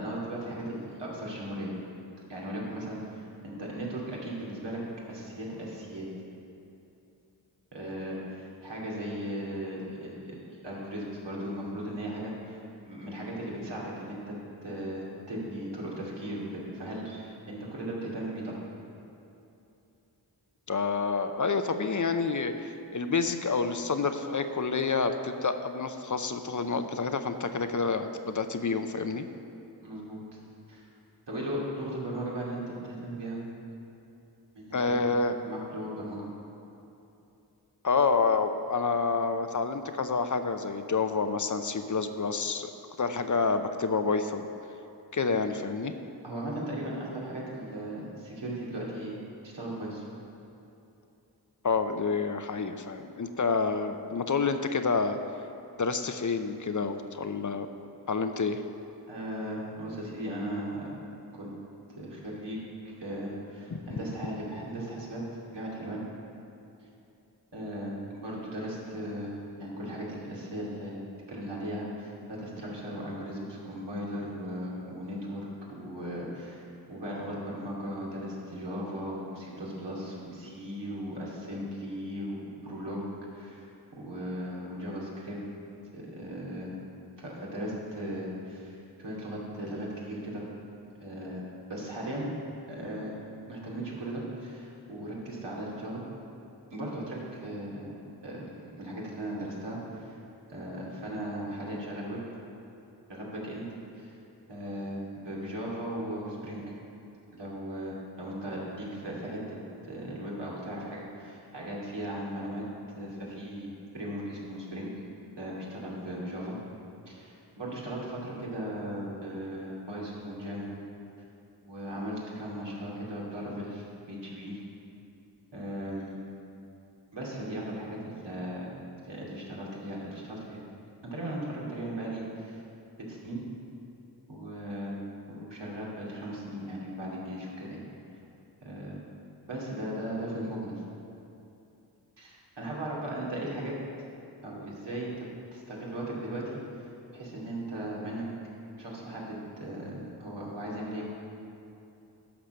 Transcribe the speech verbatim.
أنا قصدي بقى في الحاجات الأكثر شمولية، يعني وليكن مثلا أنت النتورك أكيد بالنسبة لك أساسيات الأساسيات. آه، حاجة زي الالجوريزمز برضو المفروض إن هي حاجة من الحاجات اللي بتساعدك إن أنت ت- تبني طرق تفكير وكده. فهل أنت كل ده بتهتم بيه طبعا؟ آه ايوه طبيعي يعني البيزك او الستاندرد في اي كليه بتبدا قبل ما تتخصص بتاخد المواد بتاعتها، فانت كده كده بدات بيهم فاهمني. مظبوط. طب إيه لغ- لغة البرمجة بقى اللي أنت بتهتم بيها من الحاجات اللي آه, معاك في لغة البرمجة؟ اه انا اتعلمت كذا حاجه زي جافا مثلا، سي بلس بلس، اكتر حاجه بكتبها بايثون كده يعني فاهمني. هو عامة تقريبا أغلب حاجات السكيورتي دلوقتي بتشتغل ببايثون. اه دي حقيقة فعلا. انت ما تقول لي انت كده درست في ايه كده ولا اتعلمت ايه؟ آه بص يا سيدي، أنا كنت خريج آه هندسة حاسب- هندسة حاسبات جامعة حلوان. آه برضو درست آه يعني كل الحاجات الأساسية اللي اتكلمنا عليها: داتا ستراكشر والجوريزمز وكومبايلر ونتورك، وبقى لغات برمجة درست جافا وسي بلس بلس وسي واسمبلي وبرولوج وجافا سكريبت. آه، ف- فدرست آه، شوية لغات لغات كتير كده. آه، بس حاليا آه، ما اهتمتش بكل ده وركزت على الجافا. برضه هتراك آه، آه، من الحاجات اللي أنا درستها. آه، فأنا حاليا شغال ويب، شغال باك إند آه، ب- بجافا و- وسبرينج. لو لو انت ليك في في حتة الويب او تعرف حاجة حاجات فيها عن معلومات، ففي فريم ورك اسمه سبرينج، ده بيشتغل ب- بجافا. برضو اشتغلت فترة كده ببايثون وجانجو، وعملت كام مشروع كده بلارافيل بي اتش بي. بس فدي اغلب الحاجات اللي, اللي اشتغلت ليها اللي اشتغلت فيها. انا تقريبا متخرج تقريبا بقالي ست سنين، و- وشغال بقالي خمس سنين يعني بعد الجيش وكده يعني. آه، بس ده ده ده في المجمل. انا حابب اعرف بقى انت ايه الحاجات او ازاي انت بتستغل وقتك دلوقتي، بحيث ان انت بما انك شخص محدد آه، هو هو عايز يعمل ايه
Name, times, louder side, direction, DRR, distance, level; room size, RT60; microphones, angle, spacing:
voice 1, 0.0-1.7 2.3-4.8 5.1-6.1 7.7-12.6 12.9-14.4 14.6-18.6 29.8-30.2 30.7-30.9 31.3-33.4 34.5-34.9 35.4-36.3 46.2-49.2 49.4-50.0 59.1-60.9 61.3-61.6 62.0-62.6 63.0-65.2 65.5-66.0 67.5-71.0 71.3-83.0 83.3-85.4 85.9-86.7 87.2-90.4 91.0-91.4 91.7-92.3 92.7-93.2 93.5-96.0 96.7-97.9 98.2-100.2 100.5-102.2 103.1-103.7 103.9-104.1 104.5-106.7 107.3-109.6 109.9-112.6 112.9-114.9 115.4-116.6 117.1-120.8 121.6-124.6 125.5-126.2 127.1-128.7 129.0-130.6 131.0-132.6 133.0-133.4 134.3-135.0 135.3-137.8 138.6-139.0 139.4-140.7 142.2-143.7 144.4-145.3 145.5-146.6 147.1-148.2 148.8-151.1, right 1 dB, 75° right, -5 dB, 2.6 m, -37 dB
voice 2, 20.7-29.3 34.7-35.4 37.8-42.7 43.0-44.5 45.1-45.9 51.6-55.2 55.8-57.7 58.1-58.6 63.7-63.8, left 4 dB, 45° left, 8 dB, 0.7 m, -28 dB
12.0 x 4.9 x 6.7 m, 2.9 s
cardioid pair, 40°, 42 cm